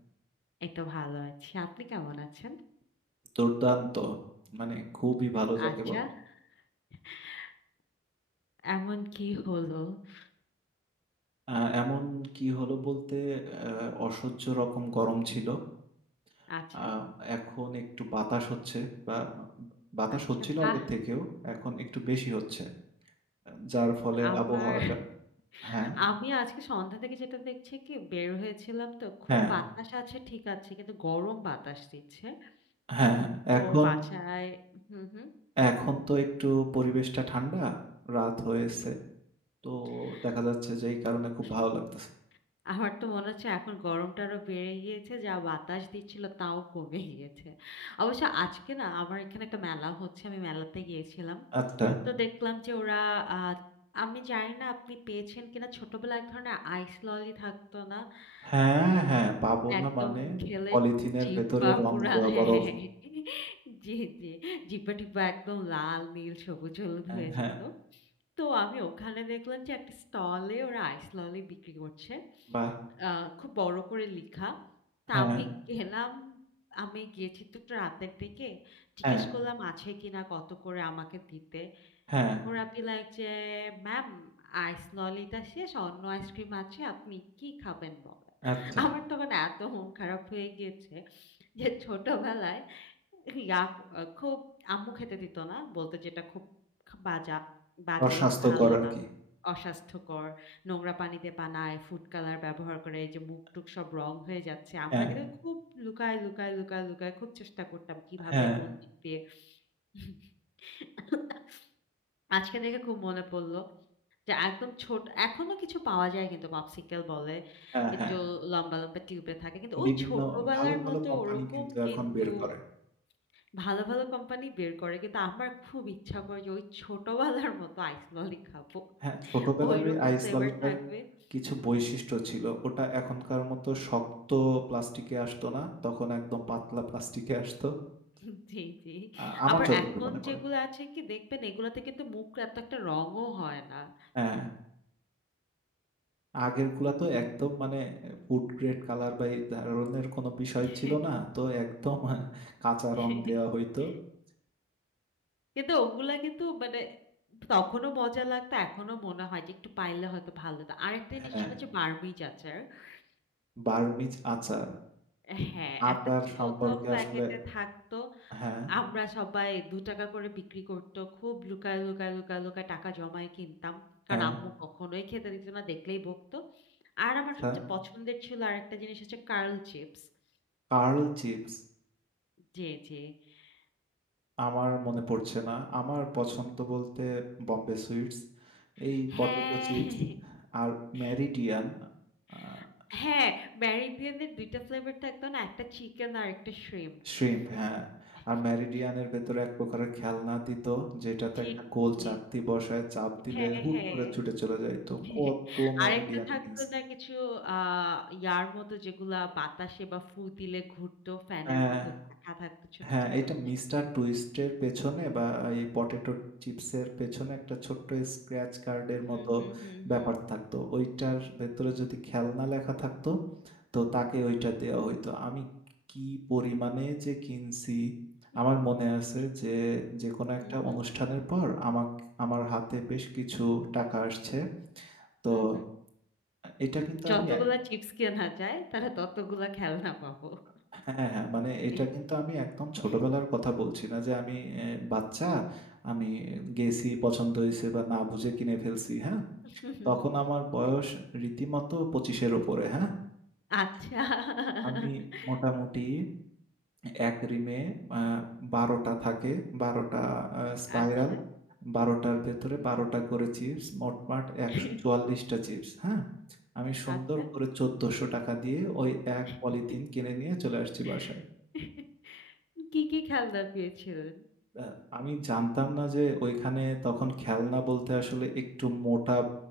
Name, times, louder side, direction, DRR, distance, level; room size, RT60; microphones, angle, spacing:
voice 1, 0.6-2.6 5.6-6.1 7.0-7.5 8.6-10.3 16.5-16.9 20.1-20.2 20.6-20.8 24.2-25.0 25.5-32.5 33.5-34.6 34.9-35.3 39.9-40.3 42.7-51.4 52.1-53.6 53.9-58.5 59.7-60.8 61.3-67.7 68.4-69.8 70.1-72.2 73.0-74.5 75.1-76.4 76.7-78.8 79.1-81.7 82.4-88.1 88.4-96.1 96.9-97.4 97.8-98.9 99.4-108.8 109.0-109.5 109.9-110.2 110.6-111.2 111.5-111.6 112.3-113.6 114.3-117.8 118.1-122.5 123.5-128.8 129.2-131.0 138.2-144.1 150.6-151.0 152.9-153.3 155.6-156.9 157.5-159.4 159.8-163.0 165.3-166.0 166.4-168.4 168.7-173.8 174.1-176.4 177.0-179.9 182.5-183.1 183.4-183.5 188.8-190.1 190.9-191.1 192.3-192.6 192.9-197.0 201.4-201.5 202.0-202.2 203.3-204.2 205.0-206.0 206.3-211.8 212.2-212.5 219.1-220.1 230.4-230.8 235.3-235.7 237.1-240.4 241.7-241.9 249.4-249.9 253.5-255.4 260.7-261.2 262.6-262.7 264.5-264.8 266.8-267.3 269.3-269.4 270.8-271.2 271.5-271.7 272.0-274.2, left 4 dB, 60° left, 11 dB, 0.5 m, -35 dB
voice 2, 3.3-4.2 4.5-6.0 11.5-15.6 16.7-19.7 19.9-22.7 23.5-24.8 25.6-26.0 29.3-29.5 32.9-34.0 35.6-37.8 38.1-39.0 39.6-42.1 51.5-52.0 58.4-60.4 60.7-62.6 67.1-67.6 72.5-72.8 75.1-75.4 79.0-79.3 82.1-82.4 88.4-88.8 98.0-99.0 104.9-105.2 108.2-108.6 117.7-118.1 119.8-122.6 129.0-130.8 131.3-134.0 134.3-137.8 139.2-139.8 140.0-140.4 144.1-144.5 146.3-153.9 161.3-161.5 163.6-164.7 165.8-167.3 168.3-168.7 174.1-174.4 177.4-177.6 180.7-181.6 184.4-188.1 188.8-189.3 189.7-189.8 190.5-191.8 192.3-192.7 197.0-206.6 211.5-212.0 212.8-216.2 216.4-223.2 223.7-225.5 225.9-227.9 228.3-231.8 232.2-234.5 234.8-235.7 236.4-237.4 240.7-249.2 249.9-252.9 254.6-256.1 256.8-261.2 261.6-264.5 264.8-266.0 266.6-271.2 274.5-279.3, right 1 dB, 30° right, 5 dB, 0.8 m, -31 dB
10.0 x 4.0 x 5.7 m, 0.71 s
head